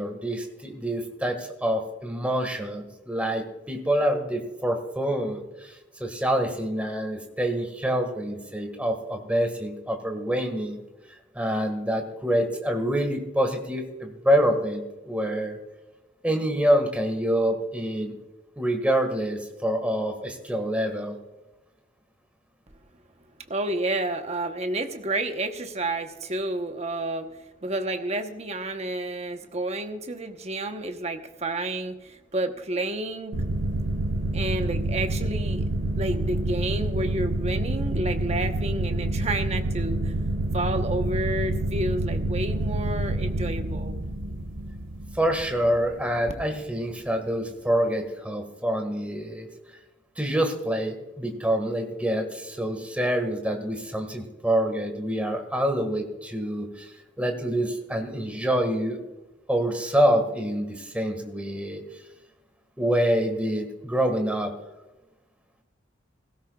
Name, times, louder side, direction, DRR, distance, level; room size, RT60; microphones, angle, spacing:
voice 1, 0.0-5.7 6.0-10.8 11.3-15.6 16.2-18.2 18.6-21.2 45.1-49.5 50.2-56.9 57.2-59.0 59.5-61.8 62.8-64.5, equal, 5° right, 4 dB, 1.7 m, -26 dB
voice 2, 23.5-27.3 27.6-33.3 34.3-35.7 36.0-40.1 40.5-44.0, right 2 dB, 35° right, 6 dB, 1.0 m, -30 dB
sound 1, 33.3-46.6, right 1 dB, 85° right, 1.1 m, -28 dB
17.0 x 15.5 x 2.4 m, 1.1 s
head